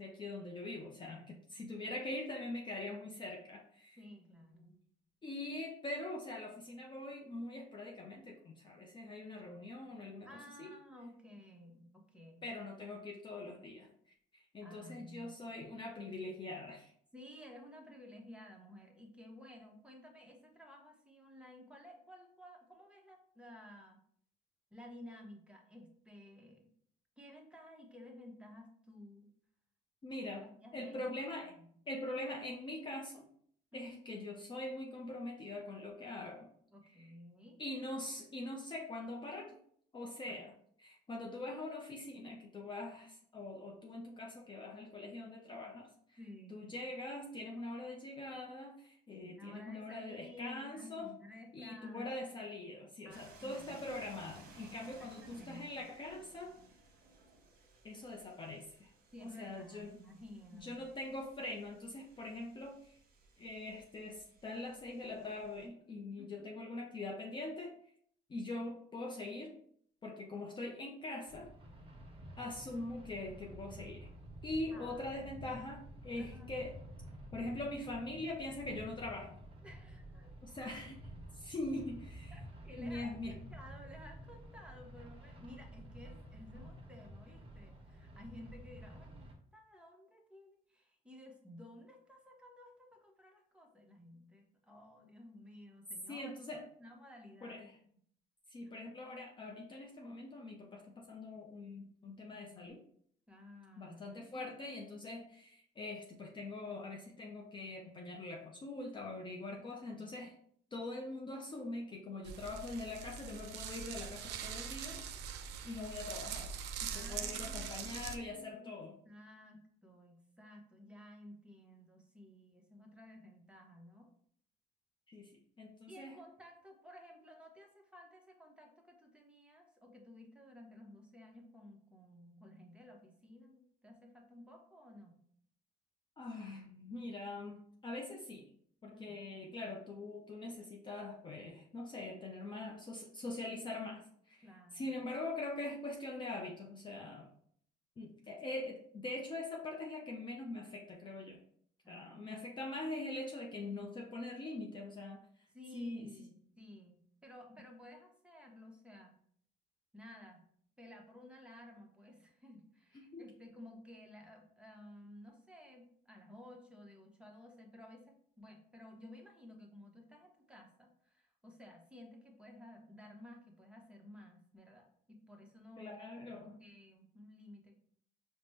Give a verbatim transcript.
de aquí donde yo vivo, o sea, que si tuviera que ir también me quedaría muy cerca. Sí, claro. Y, pero, o sea, a la oficina voy muy esporádicamente, o sea, a veces hay una reunión o alguna cosa así, Ah, ok, ok. pero no tengo que ir todos los días. Ah, Entonces yo soy una privilegiada. sí, eres una privilegiada mujer. Y qué bueno, cuéntame, ese trabajo así online, ¿cuál es, cuál, cuál- cómo ves la, la, la dinámica? Este, ¿qué ventajas y qué desventajas tú Mira, podrías el ver? problema, el problema en mi caso es Ujú. que yo soy muy comprometida con lo que hago Ok. y no, s- y no sé cuándo parar. O sea, cuando tú vas a una oficina, que tú vas, o, o tú en tu caso que vas al colegio donde trabajas, tú Sí. llegas, tienes una hora de llegada, eh, Una tienes hora de una hora de salida, descanso una hora de y tu hora de descanso. salida. Sí, o sea, todo está Así, programado. En cambio, cuando tú estás en exactamente. la casa, eso desaparece. Sí, O es sea, yo, verdad, me yo imagino. no tengo freno. Entonces, por ejemplo, eh, este, están las seis de la tarde y yo tengo alguna actividad pendiente y yo puedo seguir porque como estoy en casa, asumo que, que puedo seguir. Y Ah, otra desventaja es ajá. que, por ejemplo, mi familia piensa que yo no trabajo. O sea, sí, ¿Qué les has mi, mi, explicado? ¿Les has contado? Por lo menos. Mira, es que es, ese es un tema, ¿viste? Hay gente que dirá, oye, ¿esta de dónde tiene? ¿Y de dónde está sacando esto para comprar las cosas? Y la gente, oh, Dios mío, sí, señor, entonces, una por, modalidad. sí, por ejemplo, ahora, ahorita en este momento mi papá está pasando un, un tema de salud Ah, bastante fuerte y entonces este, pues tengo, a veces tengo que acompañarlo a la consulta o averiguar cosas, entonces todo el mundo asume que como yo trabajo desde la casa, yo me puedo ir de la casa todo el día y no voy a trabajar y que puedo ir a acompañarlo y hacer todo. exacto, exacto, ya entiendo, sí, esa es otra desventaja, ¿no? Sí, sí. Y el Entonces, contacto, por ejemplo, ¿no te hace falta ese contacto que tú tenías o que tuviste durante los doce años con, con, con la gente de la oficina? ¿Te hace falta un poco o no? ah, mira, a veces sí, Mm. porque claro, tú, tú necesitas, pues, no sé, tener más, so- socializar más. Sin Claro. embargo, creo que es cuestión de hábitos, o sea, mm, eh, eh, de hecho, esa parte es la que menos me afecta, creo yo. O sea, Ah, me afecta más es el hecho de que no sé poner límites, o sea, sí, sí, sí, pero, pero puedes hacerlo, o sea, nada, pela por una alarma, pues, este, como que, la, ah, no sé, a las ocho de ocho a doce pero a veces, bueno, pero yo me imagino que como tú estás en tu casa, o sea, sientes que puedes a- dar más, que puedes hacer más, ¿verdad? Y por eso no, no tienes como claro. que un límite.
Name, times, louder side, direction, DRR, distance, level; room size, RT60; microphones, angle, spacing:
voice 1, 0.0-4.0 5.2-10.3 10.6-10.7 12.4-13.9 14.3-16.9 30.0-30.4 30.7-31.5 31.9-33.3 33.7-36.5 37.0-37.1 37.6-39.6 39.9-40.5 40.8-46.2 46.5-51.1 51.5-56.5 57.8-58.9 59.2-60.0 60.6-62.9 63.4-67.7 68.3-69.6 70.0-71.5 72.4-74.1 74.4-76.7 77.3-79.4 80.4-81.0 81.3-82.3 82.7-83.4 96.1-96.6 97.4-97.7 98.5-102.8 103.8-110.3 110.7-115.0 115.6-116.5 116.8-118.9 125.1-125.3 125.6-126.2 136.2-138.5 138.8-144.4 144.7-147.3 148.0-151.4 151.9-155.2 155.7-156.1 162.9-163.2 175.8-176.5, left 2 dB, 30° left, 1 dB, 0.5 m, -43 dB
voice 2, 4.0-4.8 10.2-12.5 14.6-15.4 17.1-24.0 24.7-26.7 27.2-29.3 30.4-31.2 31.4-31.7 33.7-34.1 36.7-37.6 40.3-40.4 46.2-46.7 49.2-52.1 53.0-53.8 54.6-55.7 59.1-60.8 66.2-66.5 74.7-75.5 76.2-76.6 79.6-80.3 82.3-97.6 103.3-104.2 109.5-109.7 110.0-110.2 116.9-118.8 119.0-124.1 125.9-135.2 138.9-139.3 144.4-145.0 151.8-152.4 155.5-159.2 159.9-160.4 160.8-176.0 176.4-177.7, left 1 dB, 5° right, 1 dB, 0.8 m, -55 dB
sound 1, 53.1-65.7, right 3 dB, 60° right, 0.9 m, -61 dB
sound 2, 71.3-89.3, right 1 dB, 30° right, 1.1 m, -51 dB
sound 3, 112.2-118.2, right 7 dB, 85° right, 0.4 m, -43 dB
5.0 x 2.1 x 3.0 m, 0.62 s
cardioid pair, 110°, 17 cm